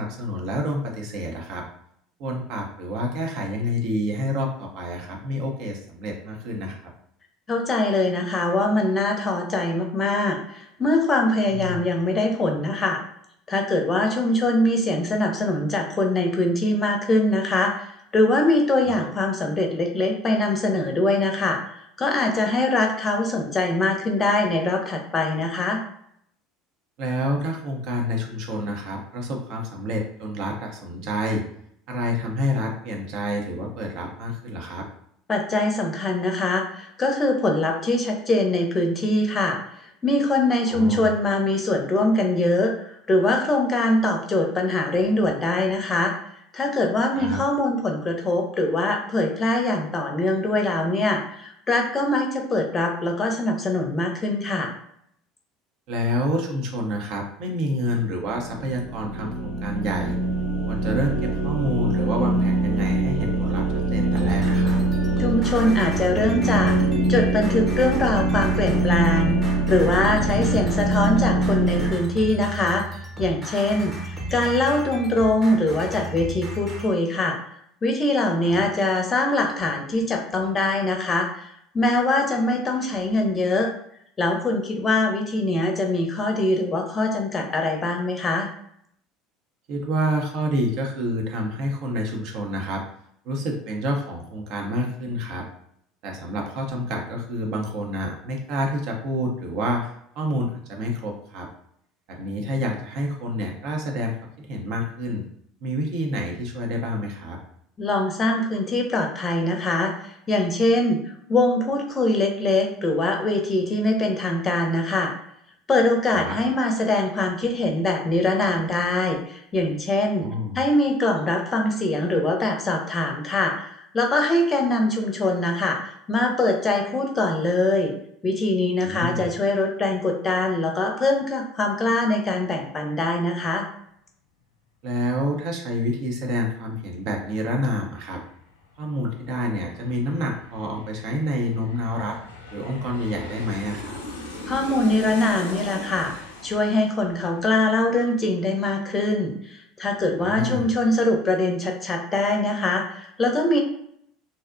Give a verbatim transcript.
สนับสนุนแล้วโดนปฏิเสธอะครับควรปรับหรือว่าแก้ไขยังไงดีให้รอบต่อไปอะครับมีโอกาสสำเร็จมากขึ้นนะครับเข้าใจเลยนะคะว่ามันน่าท้อใจมากๆเมื่อความพยายามยังไม่ได้ผลนะคะถ้าเกิดว่าชุมชนมีเสียงสนับสนุนจากคนในพื้นที่มากขึ้นนะคะหรือว่ามีตัวอย่างความสำเร็จเล็กๆไปนำเสนอด้วยนะคะก็อาจจะให้รัฐเขาสนใจมากขึ้นได้ในรอบถัดไปนะคะ แล้วถ้าโครงการในชุมชนนะครับประสบความสำเร็จจนรัฐอะสนใจอะไรทำให้รัฐเปลี่ยนใจหรือว่าเปิดรับมากขึ้นเหรอครับปัจจัยสำคัญนะคะก็คือผลลัพธ์ที่ชัดเจนในพื้นที่ค่ะมีคนในอ๋อชุมชนมามีส่วนร่วมกันเยอะหรือว่าโครงการตอบโจทย์ปัญหาเร่งด่วนได้นะคะถ้าเกิดว่ามีข้อครับมูลผลกระทบหรือว่าเผยแพร่อย่างต่อเนื่องด้วยแล้วเนี่ยรัฐก็มักจะเปิดรับแล้วก็สนับสนุนมากขึ้นค่ะ แล้วชุมชนนะครับไม่มีเงินหรือว่าทรัพยากรทำโครงการใหญ่ควรจะเริ่มเก็บข้อมูลหรือว่าวางแผนยังไงให้เห็นผลลัพธ์ชัดเจนแต่แรกนะครับ ชุมชนอาจจะเริ่มจากจดบันทึกเรื่องราวความเปลี่ยนแปลงหรือว่าใช้เสียงสะท้อนจากคนในพื้นที่นะคะอย่างเช่นการเล่าตรงๆหรือว่าจัดเวทีพูดคุยค่ะวิธีเหล่านี้จะสร้างหลักฐานที่จับต้องได้นะคะแม้ว่าจะไม่ต้องใช้เงินเยอะแล้วคุณคิดว่าวิธีเนี้ยจะมีข้อดีหรือว่าข้อจำกัดอะไรบ้างไหมคะ คิดว่าข้อดีก็คือทำให้คนในชุมชนนะครับรู้สึกเป็นเจ้าของโครงการมากขึ้นครับแต่สำหรับข้อจำกัดก็คือบางคนนะไม่กล้าที่จะพูดหรือว่าข้อมูลอาจจะไม่ครบครับแบบนี้ถ้าอยากจะให้คนเนี่ยกล้าแสดงความคิดเห็นมากขึ้นมีวิธีไหนที่ช่วยได้บ้างไหมครับลองสร้างพื้นที่ปลอดภัยนะคะ อย่างเช่นวงพูดคุยเล็กๆ หรือว่าเวทีที่ไม่เป็นทางการนะคะ เปิดโอกาสให้ครับมาแสดงความคิดเห็นแบบนิรนามได้ อย่างเช่นอ๋อ ให้มีกล่องรับฟังเสียงหรือว่าแบบสอบถามค่ะ แล้วก็ให้แกนนำชุมชนนะคะมาเปิดใจพูดก่อนเลย วิธีนี้นะคะจะช่วยลดแรงกดดันแล้วก็เพิ่มความกล้าในการแบ่งปันได้นะคะ แล้วถ้าใช้วิธีแสดงความเห็นแบบนิรนามอะครับข้อมูลที่ได้เนี่ยจะมีน้ำหนักพอเอาไปใช้ในโน้มน้าวรัฐหรือองค์กรใหญ่ๆได้ไหมอะครับข้อมูลนิรนามนี่แหละค่ะช่วยให้คนเขากล้าเล่าเรื่องจริงได้มากขึ้นถ้าเกิดว่าชุมอาชนสรุปประเด็นชัดๆได้นะคะแล้วก็มี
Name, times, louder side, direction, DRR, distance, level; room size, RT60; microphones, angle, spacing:
voice 1, 0.0-1.6 2.2-6.9 11.5-11.8 18.8-18.9 27.0-31.4 31.9-34.9 40.7-41.1 47.1-47.4 55.9-60.2 60.7-64.8 70.2-70.7 78.4-78.6 89.7-92.8 93.2-95.5 96.0-101.5 102.1-105.2 105.6-107.4 116.1-116.3 120.2-120.6 128.8-129.3 134.8-138.2 138.8-142.2 142.5-144.0 150.2-150.7, left 1 dB, 55° right, 1 dB, 0.5 m, -28 dB
voice 2, 7.5-13.0 13.5-25.8 35.3-39.6 40.0-42.7 43.1-46.1 46.5-54.7 65.2-66.8 67.1-72.8 73.2-77.4 77.8-81.5 81.7-83.7 84.2-88.5 107.8-111.0 111.3-115.1 115.7-120.3 120.5-127.9 128.2-133.7 144.5-146.1 146.4-153.6, left 2 dB, 25° left, 2 dB, 0.6 m, -23 dB
sound 1, 58.1-71.9, right 2 dB, 90° right, 0.9 m, -23 dB
sound 2, 64.1-76.8, right 1 dB, 20° right, 0.9 m, -35 dB
Aircraft, 136.7-136.8 137.1-148.4 148.7-148.8, left 2 dB, 80° left, 0.4 m, -40 dB
2.6 x 2.0 x 2.4 m, 0.70 s
figure-of-eight pair, 65°, 0 cm